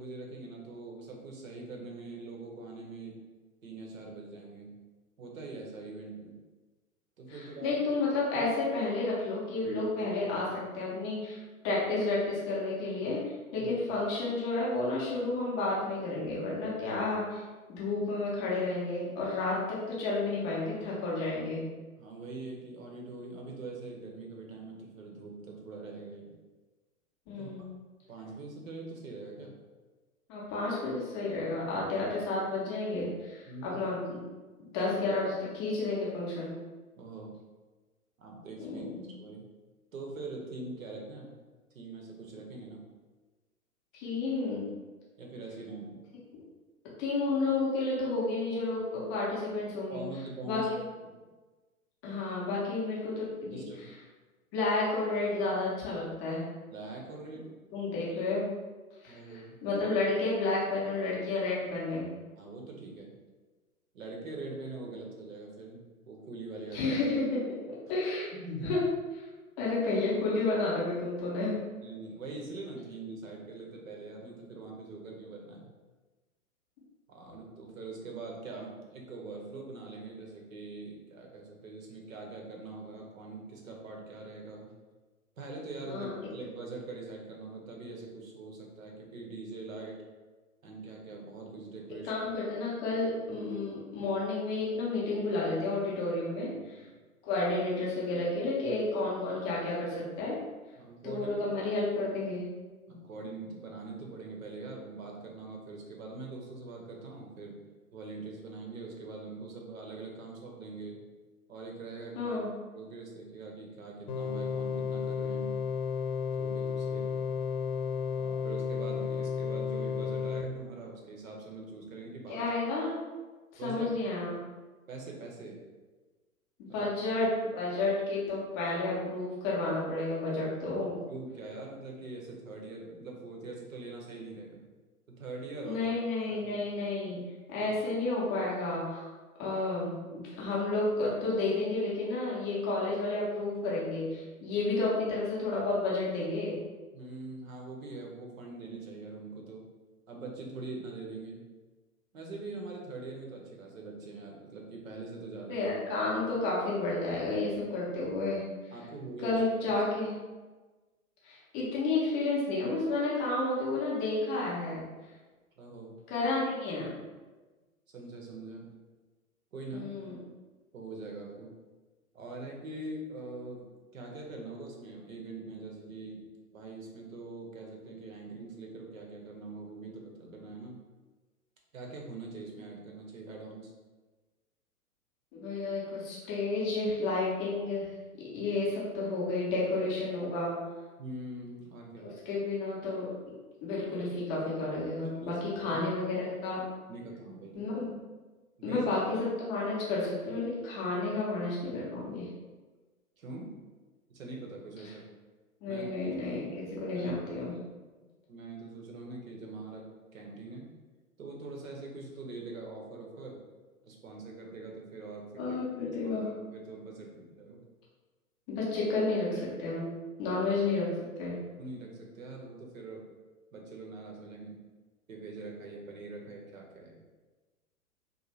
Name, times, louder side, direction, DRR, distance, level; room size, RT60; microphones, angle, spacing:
voice 1, 0.0-3.2 3.6-4.7 5.2-6.4 7.2-7.7 13.6-13.8 22.0-26.3 27.4-27.7 28.1-29.6 33.5-33.9 34.9-35.0 37.0-37.4 38.2-39.4 39.9-41.3 41.7-42.9 45.2-46.0 49.9-50.7 51.0-51.1 53.5-53.9 56.7-57.6 59.1-59.5 62.4-63.2 63.9-67.0 68.3-68.8 71.8-75.7 77.1-84.7 85.4-90.0 90.6-92.3 96.5-96.9 100.8-101.4 102.9-107.6 107.9-111.0 111.5-112.4 112.7-115.5 116.4-117.3 118.1-122.5 123.6-123.9 124.9-125.6 126.7-126.8 131.1-134.6 135.1-135.9 136.3-136.5 137.6-137.7 146.9-149.7 150.1-151.4 152.1-155.7 158.7-159.4 159.6-159.8 165.6-165.9 167.9-168.7 169.5-169.9 170.7-171.5 172.1-173.6 173.9-176.2 176.5-180.8 181.7-183.7 191.0-192.1 195.0-195.8 196.9-197.6 198.6-198.9 203.2-203.5 204.1-205.0 205.7-206.1 206.9-207.2 208.3-209.8 210.1-210.8 211.2-213.4 213.8-215.6 215.9-217.6 221.6-223.0 223.5-224.6 225.1-227.0, right 3 dB, 65° right, 0 dB, 0.8 m, -43 dB
voice 2, 7.3-11.4 11.6-17.4 17.7-21.6 27.3-27.7 30.3-34.2 34.6-36.5 38.6-39.0 43.9-44.6 47.0-50.0 50.4-50.8 52.0-53.6 54.5-56.4 57.7-58.5 59.0-59.2 59.6-62.0 66.7-68.3 68.6-68.8 69.6-71.6 85.9-86.1 92.0-96.8 97.2-100.4 101.0-102.4 112.1-112.5 122.3-122.9 123.6-124.4 126.6-131.0 135.6-137.2 137.5-139.1 139.4-146.6 155.5-158.7 159.2-160.1 161.2-164.8 166.1-166.9 169.7-170.2 185.3-187.9 188.3-190.5 192.0-193.1 193.6-196.6 197.5-197.8 198.6-202.3 205.6-207.5 215.4-216.2 218.5-219.8 220.2-220.9 221.2-221.3, left 2 dB, 20° left, -6 dB, 0.6 m, -31 dB
sound 1, 114.1-120.4, left 6 dB, 85° left, 0.6 m, -32 dB
2.6 x 2.1 x 3.1 m, 1.3 s
figure-of-eight pair, 120°, 44 cm